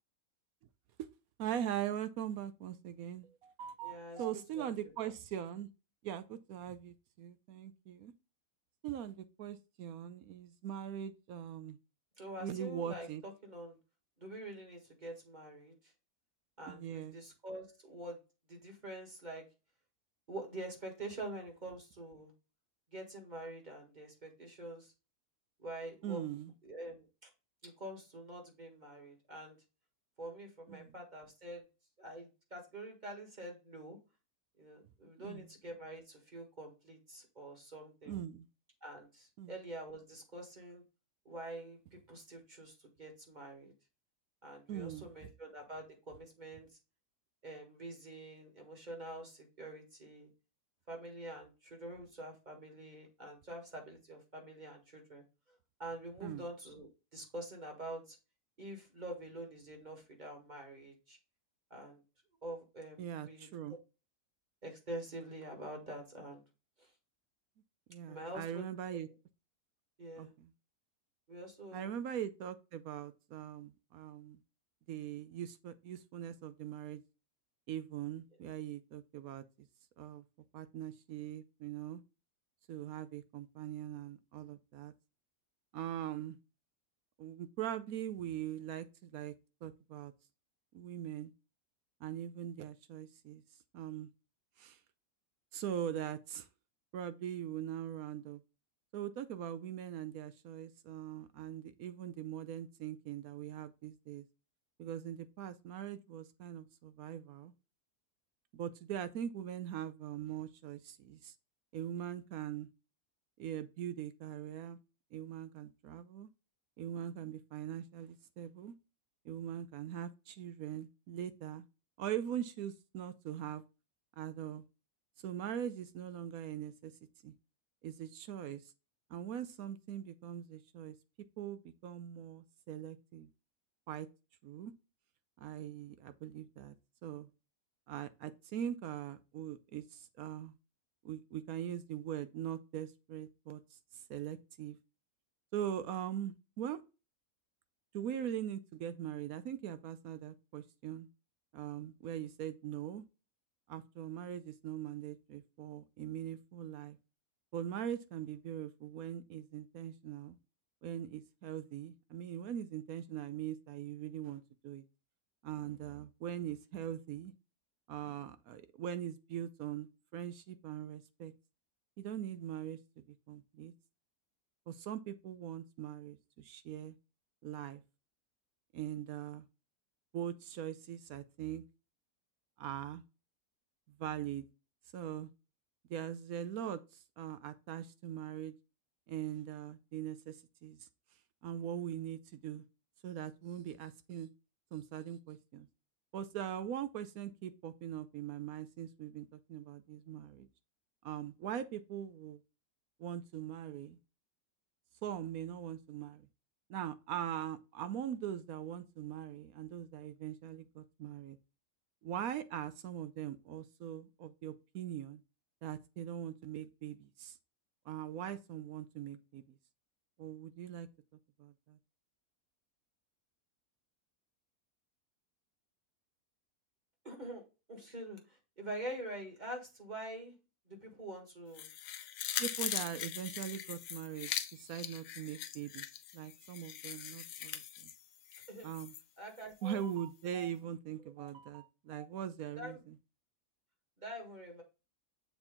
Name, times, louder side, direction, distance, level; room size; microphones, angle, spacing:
voice 1, 1.4-5.7 6.0-8.1 8.8-11.8 12.4-13.2 16.7-17.2 26.0-26.5 30.7-30.9 35.2-35.5 38.1-38.5 39.4-39.5 44.7-45.1 56.2-56.4 63.0-63.8 67.9-69.1 70.2-70.5 71.7-74.4 74.9-77.0 77.7-79.4 80.0-80.2 80.5-82.0 82.7-84.9 85.7-86.4 87.2-89.3 89.6-90.1 90.7-91.3 92.0-93.4 93.7-94.1 94.6-94.8 95.5-96.5 96.9-98.4 98.9-104.2 104.8-107.5 108.5-111.3 111.7-112.7 113.4-114.8 115.1-116.3 116.8-118.7 119.2-121.6 122.0-123.6 124.2-124.6 125.2-126.9 127.2-127.3 127.8-128.6 129.1-130.9 131.4-133.3 133.9-134.1 134.4-134.7 135.4-136.7 137.0-137.3 137.9-140.5 141.0-143.6 144.1-144.8 145.5-146.8 147.9-151.1 151.5-153.0 153.7-157.0 157.5-160.4 160.8-164.8 165.4-167.3 167.9-171.3 172.0-172.8 173.3-173.7 174.7-177.0 177.4-177.8 178.7-179.4 180.1-181.6 182.6-183.0 184.0-184.4 184.9-185.3 185.9-188.5 189.1-190.8 191.4-192.6 193.0-194.3 194.7-195.7 196.1-200.5 201.0-202.4 203.0-204.0 205.0-206.3 206.7-211.4 212.0-215.2 215.6-217.4 217.9-219.6 220.2-220.9 221.4-221.8 232.4-235.9 236.1-237.9 238.6-238.9 239.6-243.0, right 10 dB, 75° right, 1.0 m, -41 dB
voice 2, 3.8-4.2 4.6-4.9 12.2-13.1 13.4-13.8 14.2-15.7 16.6-18.2 18.5-19.4 20.3-22.3 22.9-24.9 25.6-26.2 26.6-27.1 27.6-29.6 30.2-31.6 32.0-34.0 34.6-38.2 38.8-40.8 41.3-41.8 42.1-43.7 44.4-46.7 47.4-50.3 50.9-55.2 55.8-58.2 58.6-61.2 61.7-62.0 62.4-63.5 64.6-66.4 66.8-66.9 68.1-68.6 70.0-70.3 71.3-71.9 227.0-227.4 227.7-230.3 230.7-231.7 238.5-238.7 239.2-239.8 242.6-242.8 244.0-244.6, right 1 dB, 30° right, 1.8 m, -46 dB
sound 1, 231.5-239.0 239.4-239.5, left 10 dB, 70° left, 0.9 m, -41 dB
7.0 x 4.3 x 3.7 m
omnidirectional pair, 1.6 m